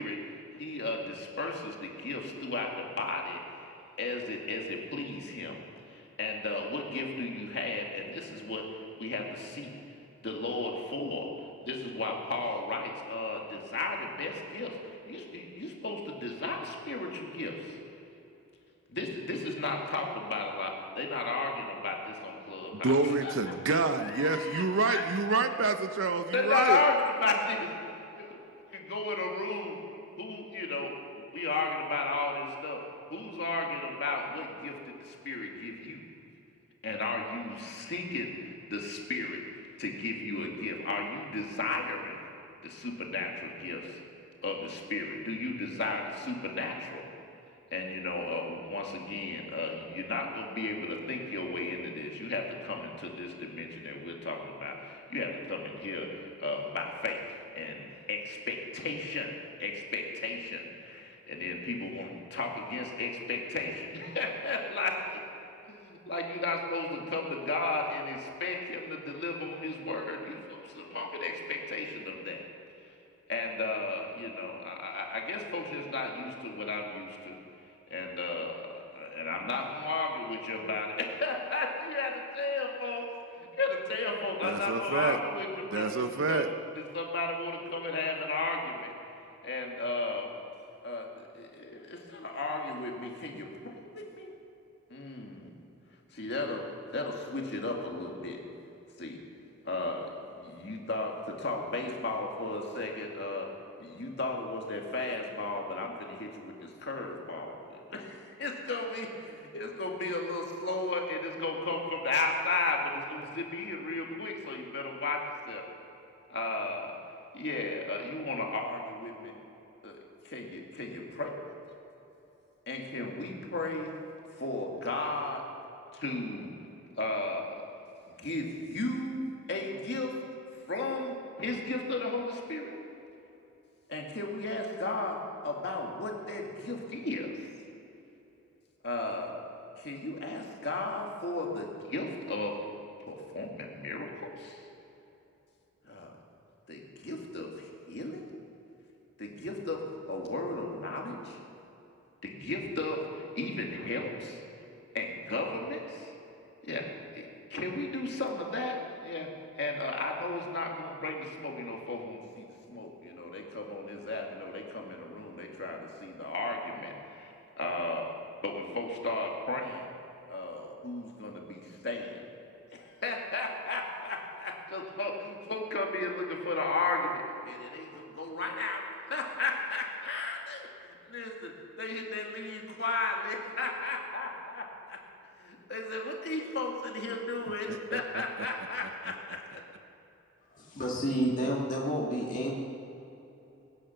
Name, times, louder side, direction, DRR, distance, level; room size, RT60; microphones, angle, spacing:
voice 1, 0.0-5.6 5.9-9.7 10.2-11.3 11.6-17.8 18.9-25.1 25.4-25.6 26.3-28.4 28.7-29.8 30.2-32.8 33.1-36.0 36.8-42.2 42.6-44.0 44.4-47.1 47.7-59.3 59.6-65.2 65.7-72.4 72.9-73.0 73.3-77.4 77.9-83.1 83.3-86.4 86.7-88.9 89.4-90.3 90.8-94.3 94.9-95.5 96.1-96.6 96.9-98.4 99.0-99.2 99.6-103.5 103.8-115.7 116.3-117.0 117.3-119.4 119.8-120.0 120.2-121.5 122.7-123.9 124.4-125.4 125.9-126.5 127.0-127.6 128.2-130.2 130.7-132.7 133.9-135.2 135.4-137.5 138.8-139.4 139.8-142.6 143.0-144.6 145.8-146.1 146.7-148.3 149.2-151.4 152.2-154.4 154.9-156.1 156.6-159.3 159.6-168.1 168.4-169.9 170.3-172.3 172.7-178.8 179.1-180.7 181.1-185.0 185.4-189.6, left 3 dB, 60° left, 1 dB, 2.0 m, -35 dB
voice 2, 22.8-26.8 84.4-85.2 85.7-86.5 187.9-188.0, right 3 dB, 90° right, 9 dB, 0.7 m, -28 dB
voice 3, 190.5-192.6, equal, 40° left, -2 dB, 1.8 m, -30 dB
22.0 x 10.0 x 5.6 m, 2.9 s
head